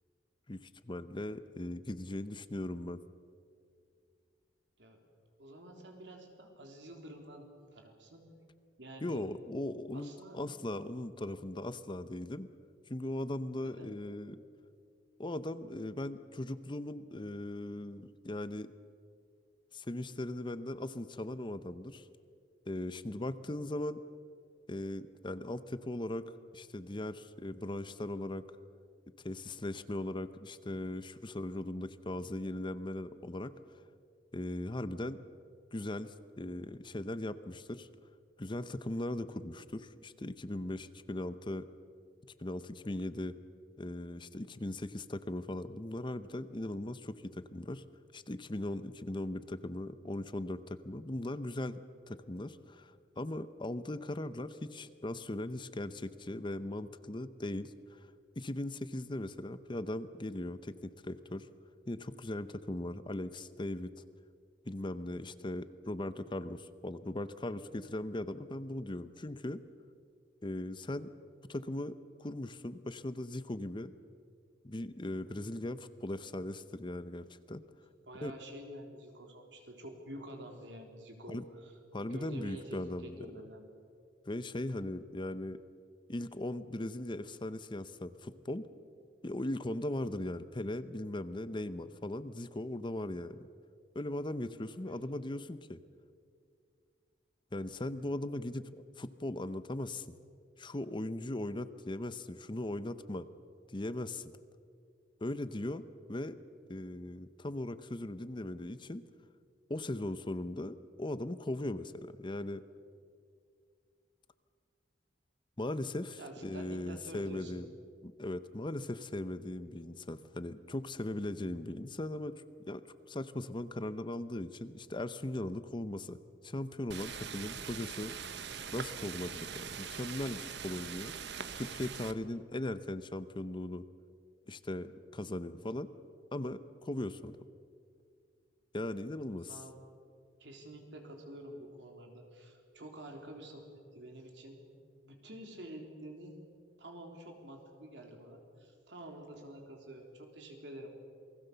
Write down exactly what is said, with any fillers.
Büyük ihtimalle e, gideceğini düşünüyorum ben. Ya o zaman sen birazcık da Aziz Yıldırım'dan tarafsın. Yo, Yani o onun aslında asla onun tarafında asla değilim. Çünkü o adam da neden? e, o adam e, ben çocukluğumun e, yani sevinçlerini benden asıl çalan o adamdır. E, şimdi baktığın zaman e, yani altyapı olarak işte diğer e, branşlar olarak e, tesisleşme olarak işte Şukursa yolundaki bazı yenilenmeler olarak e, harbiden güzel e, şeyler yapmıştır. Güzel takımlar da kurmuştur. İşte iki bin beş, iki bin altı, iki bin altı, iki bin yedi, e, işte iki bin sekiz takımı falan. Bunlar harbiden inanılmaz çok iyi takımlar. İşte iki bin on, iki bin on bir takımı, on üç on dört takımı. Bunlar güzel takımlar. Ama aldığı kararlar hiç rasyonel, hiç gerçekçi ve mantıklı değil. iki bin sekizde mesela bir adam geliyor, teknik direktör. Yine çok güzel bir takım var. Alex, David, bilmem ne işte Roberto Carlos falan. Roberto Carlos'u getiren bir adama ben bunu diyorum. Çünkü e, sen bu takımı kurmuşsun. Başına da Zico gibi bir e, Brezilya futbol efsanesidir yani gerçekten. Ve Bayağı şeydi yani Zico sonuçta. Çok büyük adamdı yani Zico. har- harbiden Gördüğüm en büyük bir teknik adamdı. direktörlerden. Ve şey hani yani ilk on Brezilya efsanesi yazsan futbol ya o ilk onda vardır yani. Pele bilmem ne Neymar falan Zico orada var yani. Öyle bir adam getiriyorsun ve adama diyorsun ki yani sen bu adama gidip futbol anlatamazsın. Şu oyuncuyu oynat diyemezsin. Şunu oynatma diyemezsin. Öyle diyor ve e, tam olarak sözünü dinlemediği için o sezon sonunda o adamı kovuyor mesela. Yani maalesef Gelsin e, dedikten sonra diyorsun. sevmediğim, evet maalesef sevmediğim bir insan. Hani çok sevebileceğim bir insan ama çok, ya çok saçma sapan kararlar aldığı için işte Ersun Yanal'ı kovması. Şampiyon olan takımın hocası nasıl kovulabilir yani? Mükemmel bir futbol oynuyor. Türkiye tarihinin en erken şampiyonluğunu işte kazanıyor falan ama kovuyorsun adamı. Yani inanılmaz. Ben kesinlikle katılıyorum bu konularda. Çok harika bir sohbetti benim için. Bütün söylediklerinin tamamı çok mantıklı geldi bana. Tamamında sana katılıyorum. Çok teşekkür ederim.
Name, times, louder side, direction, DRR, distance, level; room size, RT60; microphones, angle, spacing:
voice 1, 0.5-3.0 9.0-12.5 12.9-14.4 15.2-18.7 19.7-22.1 22.7-24.0 24.7-28.4 29.2-33.5 34.3-35.2 35.7-37.9 38.4-41.7 42.4-43.4 43.8-47.8 48.1-57.7 58.4-61.5 61.9-63.9 64.7-69.6 70.4-71.1 71.5-73.9 74.6-77.6 78.2-78.3 81.3-81.5 81.9-83.3 84.3-85.6 86.1-88.7 89.2-93.5 93.9-95.8 97.5-100.1 100.6-103.3 103.7-104.3 105.2-106.4 106.7-109.1 109.7-112.6 115.6-117.7 118.0-126.2 126.4-128.1 128.7-131.1 131.5-133.8 134.5-135.9 136.3-137.4 138.7-139.6, left 1 dB, 25° left, 13 dB, 0.8 m, -39 dB
voice 2, 5.4-7.5 7.7-8.2 8.8-9.3 9.9-10.4 13.6-13.9 78.1-81.7 82.1-83.6 94.7-95.1 116.1-117.5 139.4-139.8 140.4-143.6 143.9-144.6 145.0-146.4 146.8-150.9, right 1 dB, 90° right, 3 dB, 3.8 m, -49 dB
sound 1, 126.9-132.1, right 7 dB, 70° right, 1.0 m, -42 dB
28.0 x 20.0 x 6.9 m, 2.3 s
head